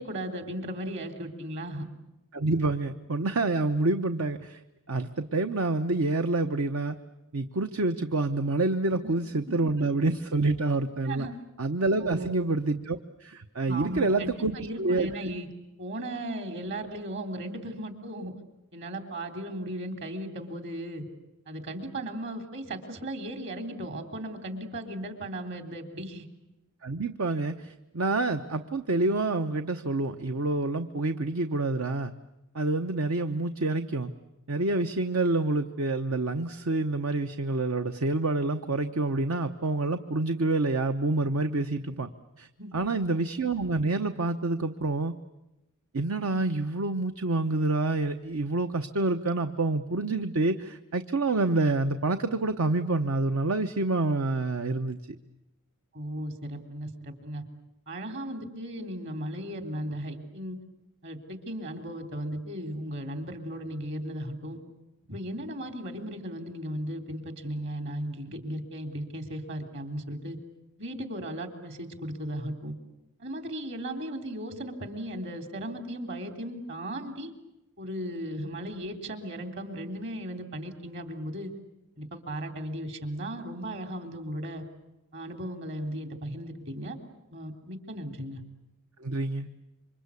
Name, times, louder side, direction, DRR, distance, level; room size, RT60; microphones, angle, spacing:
voice 1, 0.0-1.8 8.9-9.1 9.5-9.6 11.0-11.3 12.0-12.4 13.7-15.5 15.8-18.4 18.7-21.0 21.5-26.3 42.6-42.9 55.9-57.4 57.9-60.6 61.0-64.6 65.1-70.4 70.8-72.7 73.2-77.3 77.8-81.5 82.0-84.6 85.1-87.0 87.3-88.4, right 1 dB, 55° right, 6 dB, 3.4 m, -36 dB
voice 2, 2.3-4.6 4.9-7.0 7.3-11.3 11.6-15.1 26.8-32.1 32.5-34.1 34.5-42.1 42.4-42.5 42.7-45.1 45.9-55.0 89.0-89.5, right 2 dB, 70° right, 8 dB, 0.9 m, -27 dB
27.5 x 25.0 x 8.4 m, 0.95 s
head